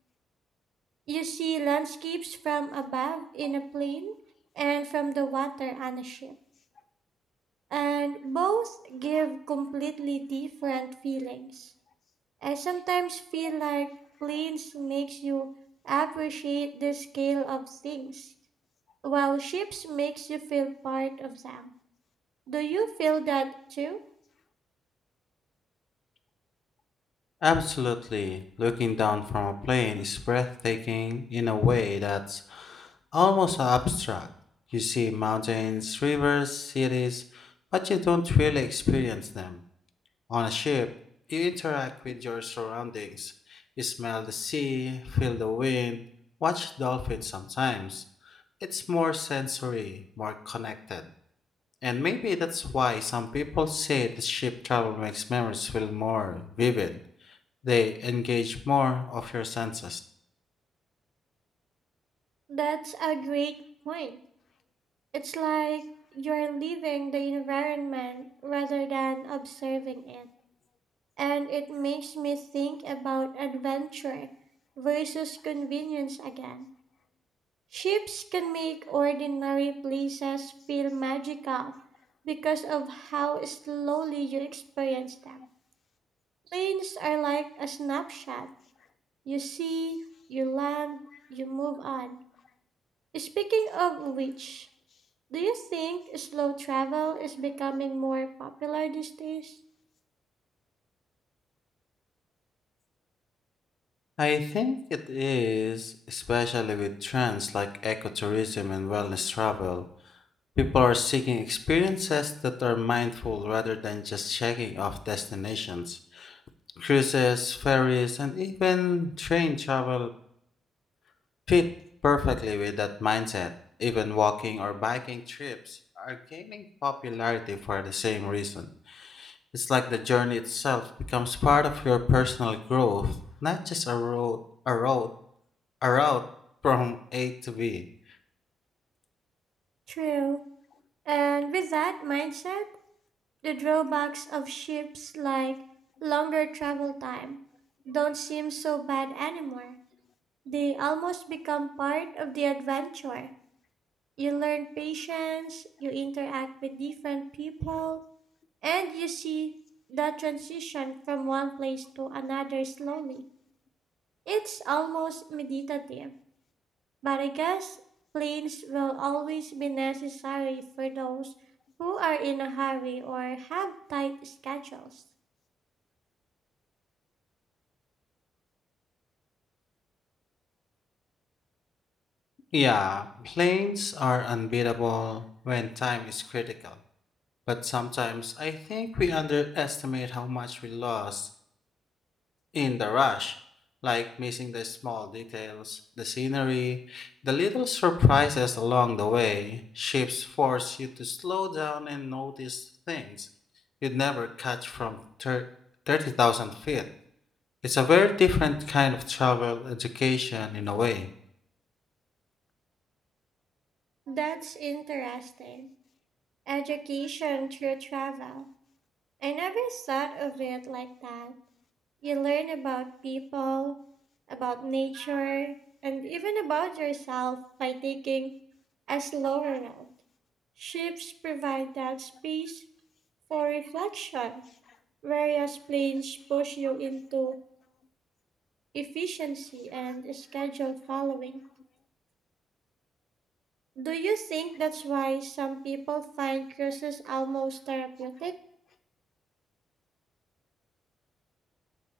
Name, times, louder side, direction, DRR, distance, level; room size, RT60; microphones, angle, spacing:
voice 1, 1.1-4.1 4.6-6.3 7.7-11.7 12.4-13.9 14.2-15.5 15.8-18.3 19.0-21.7 22.5-24.0 62.5-63.5 63.9-64.2 65.1-65.8 66.1-70.3 71.2-74.3 74.8-76.7 77.7-81.7 82.2-85.4 86.5-88.5 89.3-90.0 90.3-91.0 91.3-92.2 93.1-94.7 95.3-99.5 139.9-140.4 141.1-142.6 143.4-145.5 146.0-147.4 147.9-149.8 150.5-153.3 154.2-158.0 158.6-159.5 159.9-163.2 164.3-166.1 167.0-167.8 168.1-171.3 171.8-174.9 214.1-215.7 216.5-218.5 219.2-221.3 222.0-223.7 224.3-225.6 225.8-228.3 228.9-229.9 230.6-232.6 233.3-234.4 235.0-237.3 238.7-241.4 243.8-248.3, right 6 dB, 75° right, 12 dB, 0.5 m, -31 dB
voice 2, 27.4-34.3 34.7-39.6 40.3-40.9 41.3-46.0 46.4-48.0 48.7-51.1 51.8-57.0 57.6-60.0 104.2-104.8 105.1-109.8 110.6-116.4 116.8-120.1 121.5-121.6 122.0-123.5 123.8-134.4 134.7-135.1 135.8-136.2 136.6-137.8 182.5-186.8 187.5-191.3 192.5-193.4 193.8-203.3 203.8-205.4 205.9-206.8 207.6-211.1, left 5 dB, 50° left, 8 dB, 0.5 m, -28 dB
7.7 x 3.7 x 4.0 m, 0.68 s
cardioid pair, 145°, 0 cm